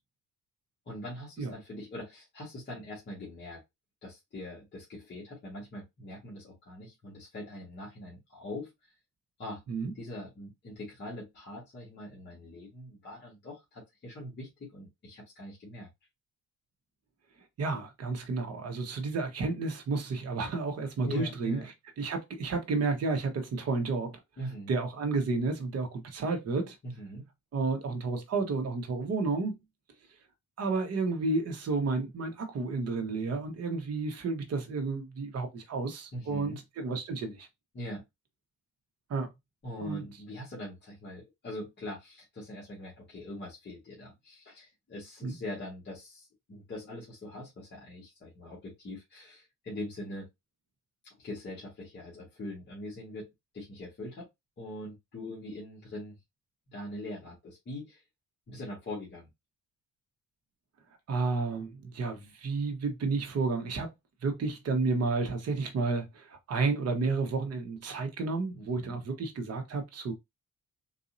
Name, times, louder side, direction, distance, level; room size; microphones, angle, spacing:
voice 1, 0.9-3.6 4.0-8.9 9.4-9.6 9.9-15.9 21.0-21.7 24.4-24.8 26.8-27.3 36.1-36.6 37.7-38.0 39.6-50.3 51.2-53.3 53.5-54.3 54.6-56.2 56.7-58.0 58.5-59.3 68.5-69.0, left 1 dB, 35° left, 1.7 m, -42 dB
voice 2, 17.6-21.6 22.0-24.2 24.7-26.8 27.5-29.6 30.6-37.5 39.1-39.3 39.8-40.0 45.2-45.3 61.1-63.9 64.2-70.1, right 3 dB, 55° right, 1.1 m, -31 dB
4.1 x 2.7 x 2.6 m
cardioid pair, 140°, 31 cm